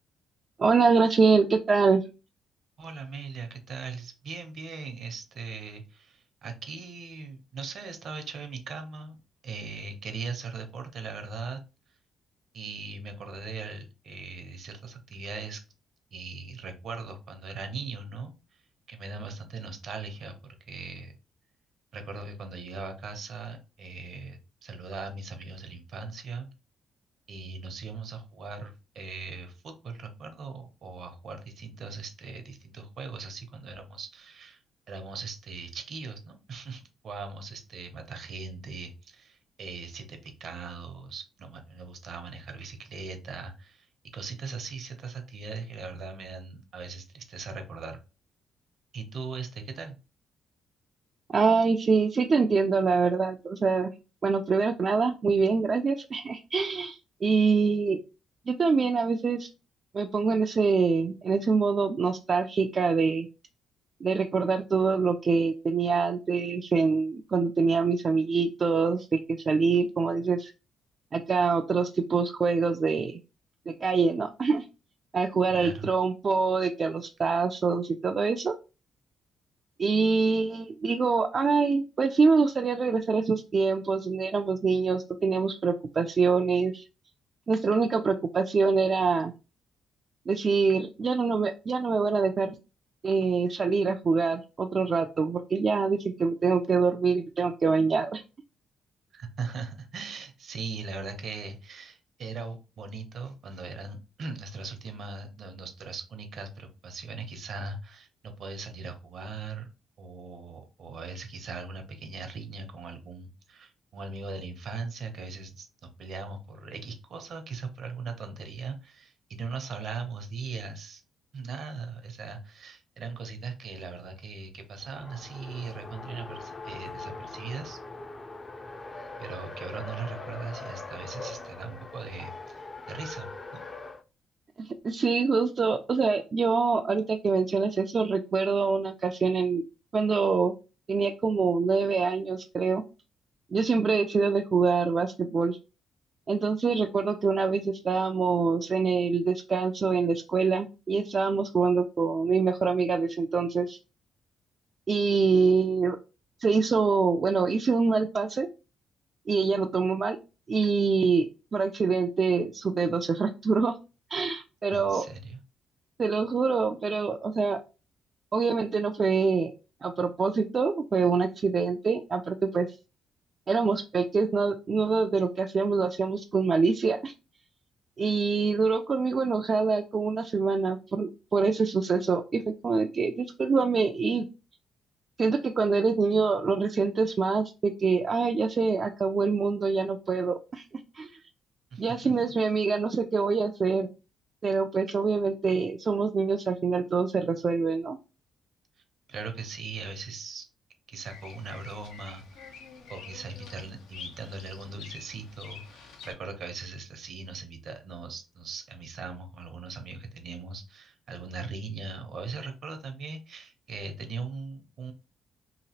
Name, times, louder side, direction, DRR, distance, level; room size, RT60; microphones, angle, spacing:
voice 1, 0.6-2.0 51.3-53.9 54.2-58.0 58.5-59.5 59.9-63.3 64.0-70.5 71.1-73.2 73.7-74.6 75.1-78.5 79.8-86.9 87.5-89.3 90.3-92.5 93.0-98.2 134.6-139.6 139.9-140.5 140.9-142.8 143.5-145.6 146.3-153.8 154.9-156.0 156.4-158.5 159.3-160.2 160.5-161.3 161.5-163.7 164.1-165.0 166.0-167.6 168.3-169.5 169.8-172.7 173.5-177.1 178.0-184.3 185.2-190.6 190.9-191.1 191.8-193.9 194.4-198.0, right 4 dB, 40° right, 4 dB, 0.3 m, -25 dB
voice 2, 2.8-11.6 12.5-15.6 16.1-18.3 18.9-21.1 21.9-26.5 27.3-34.6 34.9-43.9 44.1-48.0 48.9-50.0 75.5-75.9 99.1-109.7 110.0-115.7 116.0-121.0 121.3-127.8 129.2-133.6 164.7-165.4 191.7-192.4 199.1-200.5 200.9-202.5 202.9-214.9, right 4 dB, 60° right, 6 dB, 0.7 m, -39 dB
Race car auto racing, 124.8-134.0, left 3 dB, 30° left, 0.4 m, -42 dB
Bird vocalization bird call bird song, 201.0-206.1, left 5 dB, 85° left, 0.6 m, -47 dB
2.9 x 2.7 x 2.8 m, 0.31 s
cardioid pair, 90°, 0 cm